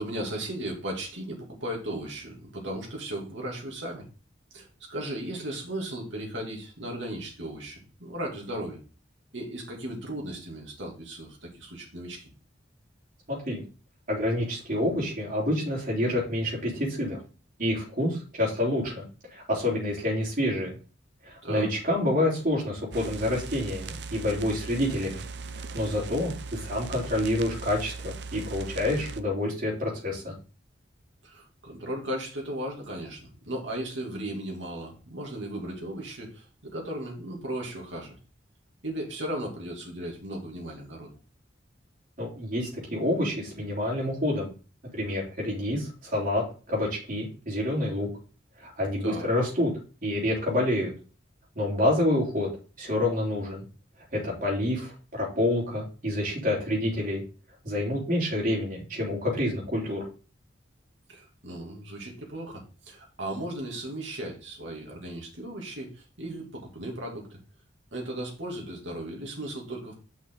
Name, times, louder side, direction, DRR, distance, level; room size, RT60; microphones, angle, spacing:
voice 1, 0.0-4.1 4.5-8.8 9.3-12.3 21.4-21.7 31.2-38.2 38.8-41.1 49.0-49.3 61.1-67.4 67.9-69.9, right 1 dB, 80° right, -1 dB, 2.8 m, -36 dB
voice 2, 13.3-13.6 14.1-17.2 17.6-19.0 19.3-20.7 21.2-25.2 25.5-30.3 42.2-44.5 44.9-46.4 46.7-48.1 48.6-49.7 50.0-50.9 51.6-52.5 52.8-53.6 54.1-57.2 57.6-60.0, left 1 dB, 45° right, -4 dB, 3.9 m, -28 dB
sound 1, 22.9-29.2, right 4 dB, 65° right, 0.6 m, -39 dB
6.5 x 6.0 x 3.9 m, 0.35 s
head